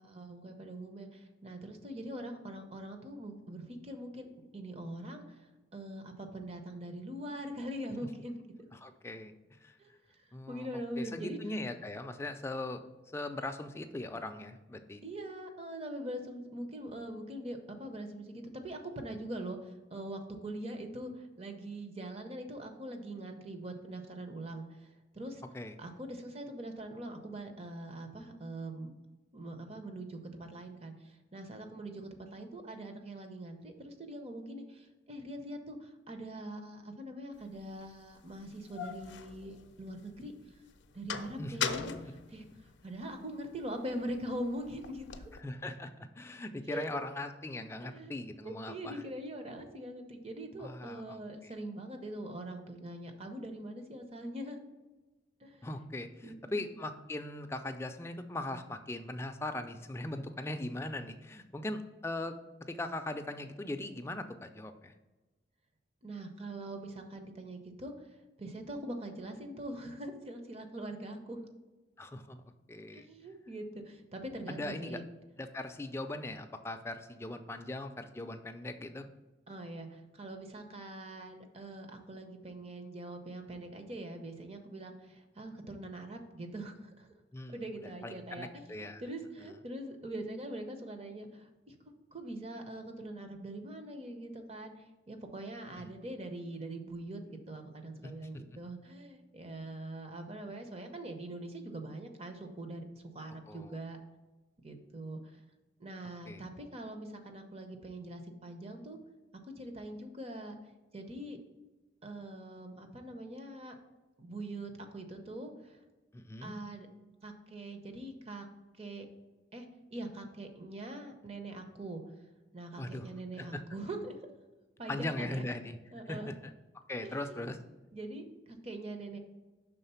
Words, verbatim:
Heeh, bukan pada umumnya. Nah, terus tuh jadi orang orang orang tuh mung berpikir mungkin, "Ini orang, eee, apa pendatang dari luar kali ya?" Mungkin gitu. Oke. Mungkin Oh, oke, orang jadi segitunya ya, Kak, ya? Maksudnya se se berasumsi itu ya orangnya berarti? iya, heeh, sampai berasum mungkin, eee, mungkin dia apa, berasumsi gitu. Tapi aku pernah juga loh, eee, waktu kuliah itu lagi jalan kan itu aku lagi ngantri buat pendaftaran ulang. Terus Oke. aku udah selesai tuh pendaftaran ulang, aku ba eee, apa, mmm, me apa, menuju ke tempat lain kan. Nah, saat aku menuju ke tempat lain tuh ada anak yang lagi ngantri, terus tuh dia ngomong gini, "Eh, lihat-lihat tuh ada, apa namanya, ada mahasiswa dari luar negeri, dari Arab kayaknya tuh." Eh, padahal aku ngerti loh apa yang mereka omongin gitu. Dikiranya orang asing yang nggak ngerti gitu ngomong Iya, apa. dikiranya orang asing, nggak ngerti. Jadi itu, Wah, eee, oke. sering banget itu orang tuh nanya, "Kamu dari mana sih asalnya?" Oke, Gitu. tapi makin Kakak jelasin ini tuh malah makin penasaran nih sebenarnya bentukannya gimana nih. Mungkin, eee, ketika Kakak ditanya gitu jadi gimana tuh, Kak, jawabnya? Nah, kalau misalkan ditanya gitu, biasanya tuh aku bakal jelasin tuh silsilah keluarga aku, Oke. gitu. Tapi Ada tergantung ini sih. nggak, ada versi jawabannya? Apakah versi jawaban panjang, versi jawaban pendek gitu? Oh ya, kalau misalkan, eee, aku lagi pengen jawab yang pendek aja ya, biasanya aku bilang, "Ah, keturunan Arab," gitu. Udah Mmm, gitu udah aja paling kayak pendek gitu ya? terus Heeh. terus biasanya kan mereka suka nanya, "Ih, kok kok bisa, eee, keturunan Arab dari mana?" Gitu-gitu kan. Ya pokoknya ada deh dari dari buyut gitu, aku kadang suka bilang gitu. Ya, apa namanya, soalnya kan ya di Indonesia juga banyak kan suku dari suku Arab Oh, juga, gitu. Nah, oke. tapi kalau misalkan aku lagi pengen jelasin panjang tuh, aku ceritain juga. Jadi, mmm, apa namanya, buyut aku itu tuh Mhm. Ad kakek jadi kakek eh, iya kakeknya nenek aku. Nah, Waduh, kakeknya nenek aku panjang panjang ya kan ya? udah nih. Heeh. Oke, terus terus? Jadi kakeknya nenek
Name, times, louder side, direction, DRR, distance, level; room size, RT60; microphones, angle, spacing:
voice 1, 0.0-8.7 9.8-11.4 15.0-25.4 25.8-28.9 29.3-40.3 40.9-45.3 46.7-47.0 47.8-48.1 48.4-54.6 55.4-55.7 56.2-56.7 66.0-67.9 68.4-71.4 72.9-75.0 79.5-87.1 87.5-91.7 92.1-104.0 104.6-105.4 105.8-109.0 109.4-110.5 110.9-111.4 112.0-113.7 114.2-115.8 116.4-116.9 117.2-118.5 118.8-119.1 119.5-119.7 119.9-122.0 122.5-124.3 124.8-125.4 125.9-126.3 127.0-127.4 127.9-129.2, right 1 dB, 35° right, 5 dB, 0.7 m, -43 dB
voice 2, 8.7-9.3 9.6-9.8 10.3-10.7 11.0-12.8 13.1-15.0 25.5-25.7 41.4-41.7 45.4-49.0 50.6-51.5 55.6-62.4 62.7-64.9 72.0-73.1 74.5-75.0 75.4-79.1 87.3-87.6 88.0-89.0 89.4-89.5 95.8-95.9 103.5-103.8 106.3-106.4 116.1-116.5 122.8-123.1 123.4-123.6 124.9-125.8 126.1-126.5 126.9-127.6, left 2 dB, 15° left, 7 dB, 0.4 m, -40 dB
sound 1, 37.6-37.7 38.3-40.2 40.5-43.2 43.6-45.4, left 7 dB, 80° left, 0.5 m, -40 dB
5.7 x 3.7 x 5.5 m, 1.2 s
head